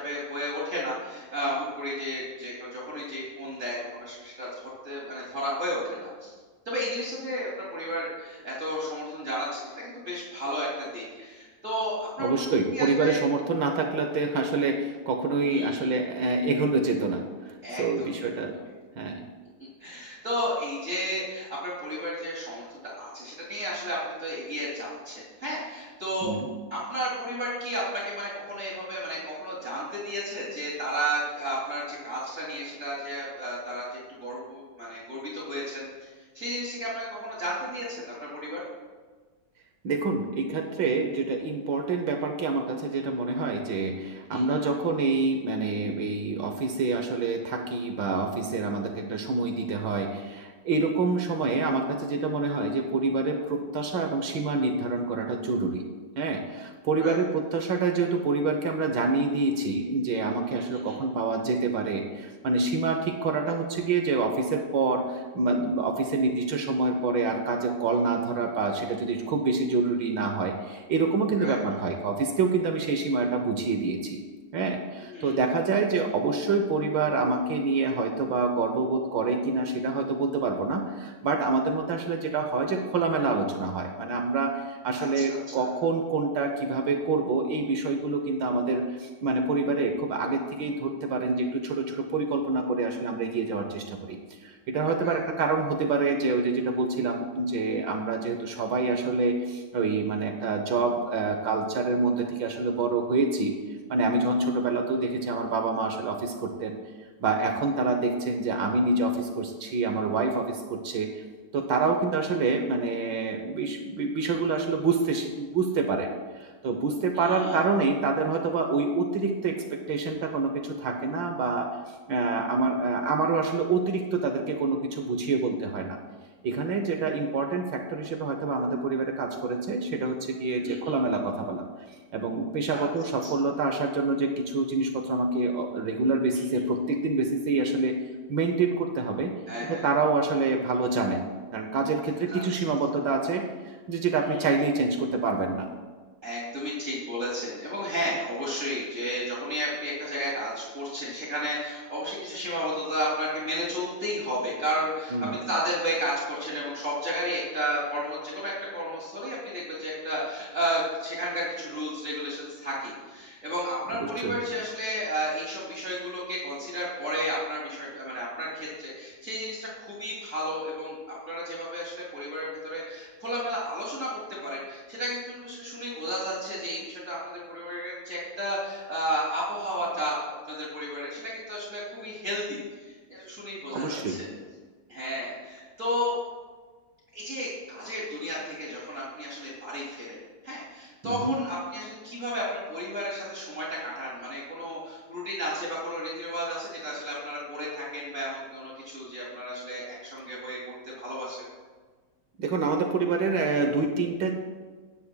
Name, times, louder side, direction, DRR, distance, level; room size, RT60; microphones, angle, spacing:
voice 1, 0.0-4.5 4.8-6.3 6.6-13.2 15.5-15.9 17.6-18.6 19.8-26.3 26.7-36.1 36.3-38.6 44.3-44.6 56.9-57.2 60.7-61.0 71.4-71.6 75.0-75.4 84.9-85.7 95.0-95.2 117.1-117.6 130.6-130.9 132.7-132.9 136.5-136.6 139.5-139.9 142.3-142.5 144.1-144.5 146.2-171.0 171.3-184.3 184.9-186.1 187.1-190.2 190.4-200.6 200.8-201.4, equal, 40° right, -6 dB, 3.0 m, -33 dB
voice 2, 12.2-18.6 19.0-19.2 26.2-26.5 39.8-55.8 56.2-74.2 74.5-103.5 103.9-106.8 107.2-111.2 111.5-121.8 122.1-126.0 126.4-131.6 132.1-138.0 138.3-139.3 139.6-141.2 141.5-143.5 143.9-145.7 155.1-155.3 164.0-164.4 183.7-184.2 191.0-191.3 202.4-204.3, right 3 dB, 75° right, 5 dB, 1.6 m, -27 dB
21.0 x 9.9 x 2.2 m, 1.4 s
omnidirectional pair, 2.0 m